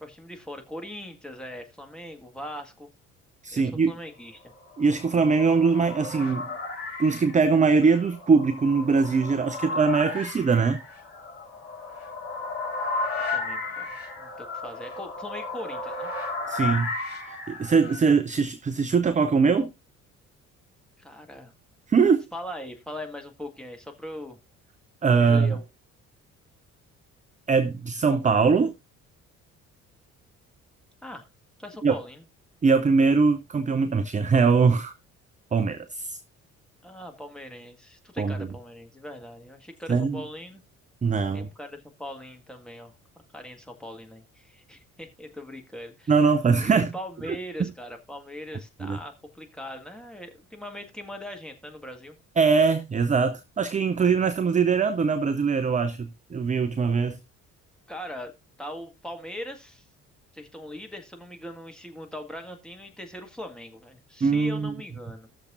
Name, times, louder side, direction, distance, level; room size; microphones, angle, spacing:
voice 1, 0.0-2.9 3.5-4.5 13.2-16.1 21.0-21.5 22.3-24.4 25.2-25.6 31.0-31.3 31.6-32.2 36.8-40.6 41.3-42.9 43.3-46.1 46.6-52.2 57.9-58.3 58.6-59.9 60.3-65.3, left 1 dB, ahead, 1.7 m, -40 dB
voice 2, 3.4-3.9 4.8-6.5 7.0-10.8 16.5-16.9 17.2-19.7 21.9-22.2 25.0-25.6 27.5-28.7 31.8-32.0 32.6-34.9 35.5-36.2 38.2-38.5 39.9-40.2 41.0-41.5 46.1-46.9 47.3-47.4 47.6-47.7 48.8-49.0 52.4-57.2 64.2-64.7, right 5 dB, 20° right, 0.6 m, -22 dB
sound 1, 4.6-18.0, left 3 dB, 35° left, 3.5 m, -34 dB
18.0 x 6.6 x 2.5 m
figure-of-eight pair, 50°, 41 cm